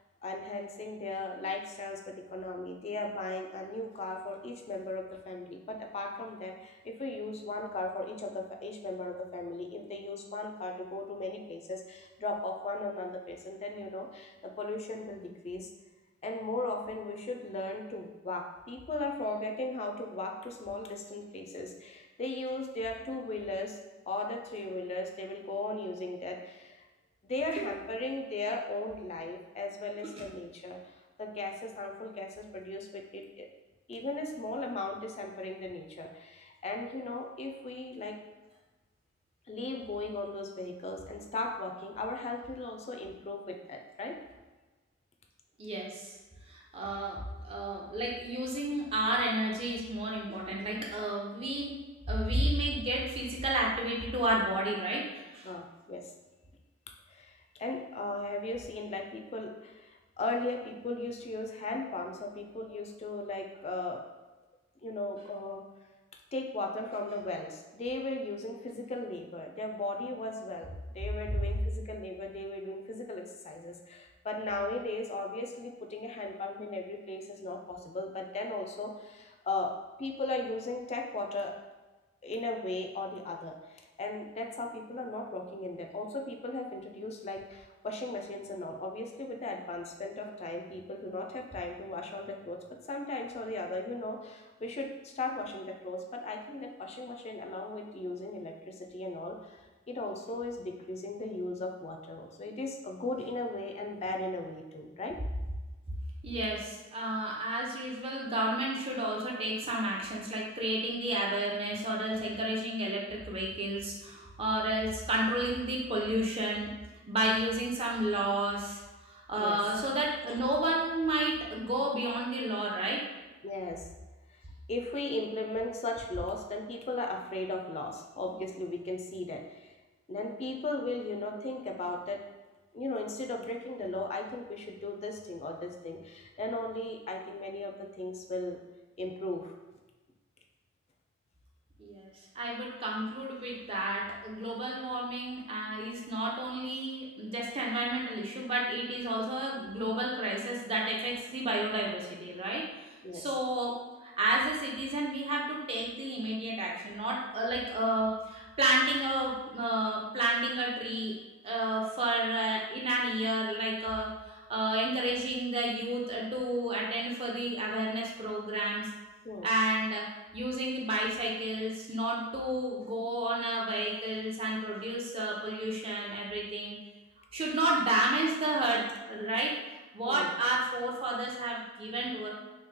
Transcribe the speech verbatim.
enhancing their lifestyles with economy. They are buying a new car for each member of the family. But apart from that, if we use one car for each of the each member of the family, if they use one car to go to many places, drop off one or another person, then you know the pollution will decrease. And more often, we should learn to walk. People are forgetting how to walk to small distant places. They use their two wheelers or the three wheelers. They will go on using that. They are hampering their own life as well as the nature. The gases, harmful gases produced with it, even a small amount is hampering the nature. And you know, if we like leave going on those vehicles and start walking, our health will also improve with that, right? Yes. Uh, uh, like using our energy is more important. Like uh, we uh, we may get physical activity to our body, right? Ah, yes. And uh, have you seen like people earlier people used to use hand pumps, or people used to like uh, you know uh, take water from the wells. They were using physical labor. Their body was well. They were doing physical labor. They were doing physical exercises. But nowadays, obviously, putting a hand pump in every place is not possible. But then also, uh, people are using tap water in a way or the other, and that's how people are not working in that. Also, people have introduced like washing machines and all. Obviously, with the advancement of time, people do not have time to wash all their clothes, but sometimes or the other, you know, we should start washing the clothes. But I think that washing machine, along with using electricity and all, it also is decreasing the use of water. So it is good in a way and bad in a way too, right? Yes, uh, as usual, government should also take some actions like creating the awareness, or else encouraging electric vehicles, or else controlling the pollution by using some laws, uh, so Yes. that no one might go beyond the law, right? Yes. If we implement such laws, then people are afraid of laws. Obviously, we can see that. Then people will, you know, think about that. You know, instead of breaking the law, I think we should do this thing or this thing. Then only I think many of the things will improve. Yes, I would conclude with that global warming uh, is not only just environmental issue, but it is also a global crisis that affects the biodiversity, right? Yes. So, as a citizen, we have to take the immediate action, not uh, like uh, planting a uh, planting a tree uh, for uh, in an year, like uh, uh, encouraging the youth to attend for the awareness programs, Yes. and using the bicycles, not to go on a vehicles and produce uh, pollution, everything should not damage the earth, right? What Yes. our forefathers have given to us,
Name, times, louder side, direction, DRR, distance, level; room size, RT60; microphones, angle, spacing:
voice 1, 0.2-15.7 16.2-23.8 24.1-26.8 27.2-30.8 31.2-33.5 33.9-38.1 39.5-44.2 55.4-56.1 57.1-64.0 64.8-65.6 66.3-70.7 70.9-79.7 80.0-81.5 82.2-92.6 92.9-99.6 99.9-105.2 119.4-119.6 120.2-120.4 123.4-123.8 124.7-129.7 130.1-132.2 132.7-138.6 139.0-139.5 153.0-153.3 169.2-169.5 180.1-180.3, left 2 dB, 35° left, 3 dB, 0.4 m, -37 dB
voice 2, 45.6-46.1 46.5-47.2 47.4-51.8 52.1-55.5 106.2-116.7 117.1-118.8 119.0-123.0 141.8-153.7 154.0-161.1 161.4-168.9 169.4-170.1 170.3-176.7 177.3-179.5 179.9-182.3, right 1 dB, 30° right, -2 dB, 0.6 m, -31 dB
3.1 x 2.7 x 3.6 m, 1.2 s
head